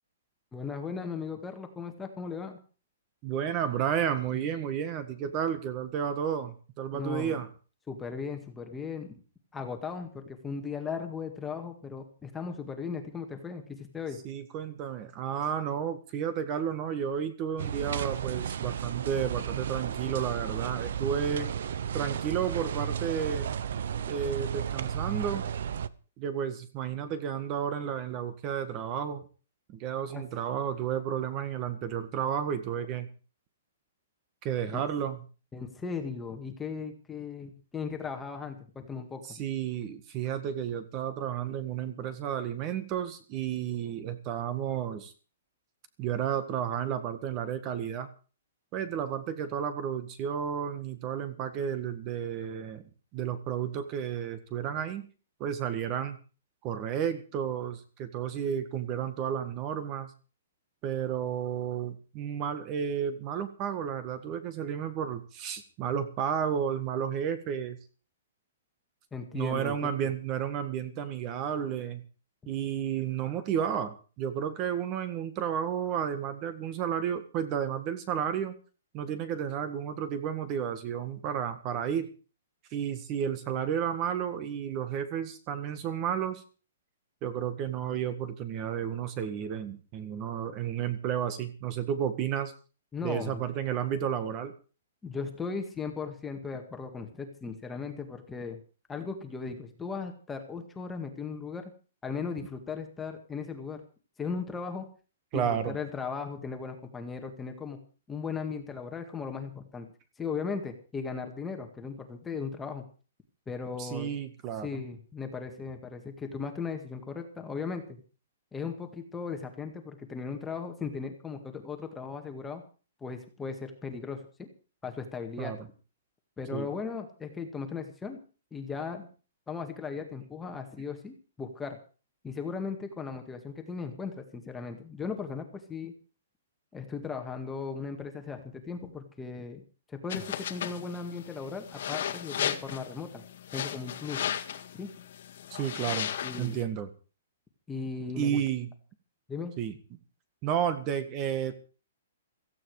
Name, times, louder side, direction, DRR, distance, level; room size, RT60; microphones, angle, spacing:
voice 1, 0.5-2.6 6.9-7.4 7.9-9.2 9.5-14.2 30.1-30.2 34.7-34.8 35.5-39.2 69.1-70.1 92.9-93.4 95.0-98.6 98.9-101.7 102.0-103.8 104.2-104.9 105.3-107.8 108.1-109.9 110.2-112.8 113.5-114.2 114.6-118.0 118.5-122.6 123.0-124.5 124.8-125.5 126.4-128.2 128.5-129.1 129.5-131.8 132.2-135.9 136.7-139.6 139.9-143.2 143.5-144.3 144.7-144.9 146.2-146.6 147.7-148.4 149.3-149.5, left 5 dB, 5° left, 4 dB, 1.9 m, -37 dB
voice 2, 3.2-7.5 14.2-21.5 21.9-23.5 24.1-25.4 26.2-29.2 29.7-33.1 34.4-35.2 39.4-45.1 46.0-48.1 48.7-52.8 53.1-55.1 55.4-56.2 56.6-60.1 60.8-67.8 69.3-72.0 72.5-78.6 78.9-82.1 82.7-86.4 87.2-92.5 93.0-94.5 105.3-105.8 113.8-114.7 125.4-125.6 126.5-126.7 145.5-146.1 146.4-146.9 148.2-148.7 149.6-149.8 150.4-151.5, right 8 dB, 20° right, 11 dB, 1.7 m, -32 dB
sound 1, 17.6-25.9, right 8 dB, 60° right, 0.9 m, -33 dB
sound 2, 140.1-146.6, left 9 dB, 55° left, 1.9 m, -35 dB
16.5 x 15.5 x 4.9 m, 0.37 s
hypercardioid pair, 175°, 0 cm